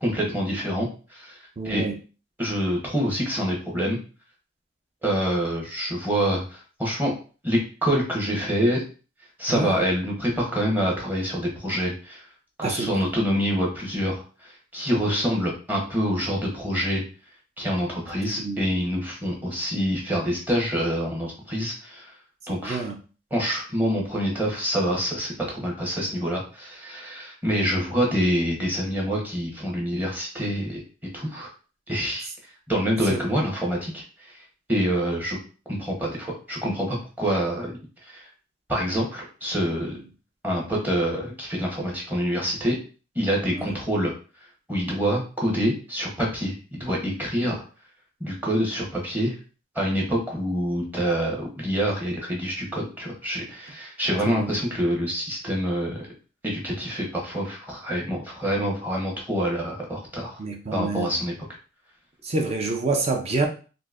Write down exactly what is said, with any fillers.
complètement différent et Oui. je trouve aussi que c'est un des problèmes. Heu, je vois franchement, l'école que j'ai fait, ça Ouais. va, elle nous prépare quand même à travailler sur des projets, que Ah, ce c'est soit en bien. autonomie ou à plusieurs, qui ressemblent un peu au genre de projet qu'il y a en entreprise et Mmh. ils nous font aussi faire des stages, heu, en entreprise. C'est Donc bien. franchement, mon premier taf, ça va, ça s'est pas trop mal passé à ce niveau-là. Mais je vois des des amis à moi qui font l'université et tout et dans le même domaine que C'est moi, l'informatique et heu, je comprends pas des fois. Je comprends pas pourquoi, par exemple, ce un pote, heu, qui fait de l'informatique en université, il a des ouais. contrôles où il doit coder sur papier. Il doit écrire du code sur papier à une époque où tu où l'I A ré rédige du code, tu vois? J'ai j'ai vraiment l'impression que le le système, heu, éducatif est parfois vraiment, vraiment, vraiment trop à la en retard Mais quand par rapport à même, son époque. c'est vrai, je vois ça bien.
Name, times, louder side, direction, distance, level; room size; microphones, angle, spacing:
voice 1, 0.0-1.4 1.6-1.9 2.4-4.0 5.0-7.1 7.4-8.8 9.4-12.2 12.6-17.0 17.6-22.1 22.5-22.9 23.3-30.8 31.1-31.5 31.9-32.3 32.7-34.4 34.7-35.4 35.7-38.3 38.7-40.0 40.4-42.8 43.1-44.1 44.7-47.6 48.2-49.4 49.7-56.1 56.4-60.4 60.7-61.3, equal, 10° right, 0.9 m, -26 dB
voice 2, 1.6-1.9 9.5-9.7 12.6-13.0 18.4-18.6 22.6-22.9 33.1-33.2 54.3-54.5 60.4-61.1 62.2-63.5, right 3 dB, 35° right, 0.4 m, -27 dB
3.8 x 2.6 x 2.4 m
head